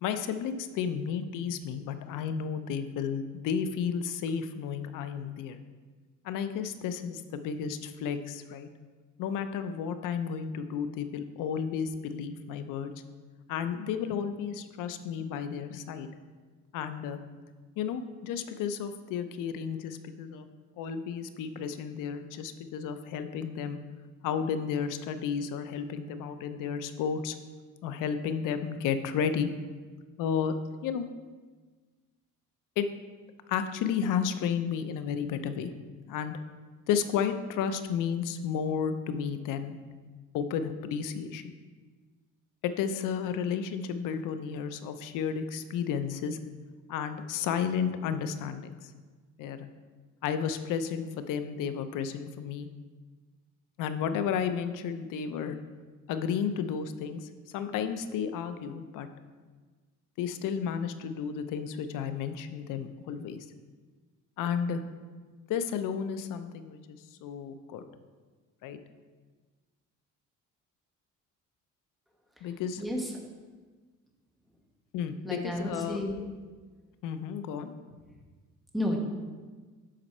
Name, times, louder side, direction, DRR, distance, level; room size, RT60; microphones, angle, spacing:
voice 1, 0.0-5.6 6.2-8.7 9.2-12.9 13.5-16.1 16.7-17.2 17.8-20.5 20.8-23.8 24.2-27.4 27.8-29.5 30.2-30.5 30.8-31.1 32.8-32.9 33.5-35.7 36.1-36.4 36.9-39.8 40.3-41.4 42.6-46.4 46.9-48.9 49.4-49.7 50.2-52.7 53.8-55.6 56.1-59.1 60.2-63.4 64.4-64.8 65.5-67.8 68.6-68.8 72.4-72.8 74.9-76.3 77.0-77.7, left 7 dB, 85° left, 10 dB, 0.6 m, -32 dB
voice 2, 75.2-76.1 78.7-79.0, left 1 dB, ahead, -1 dB, 1.0 m, -31 dB
7.6 x 5.3 x 4.3 m, 1.4 s
cardioid pair, 155°, 31 cm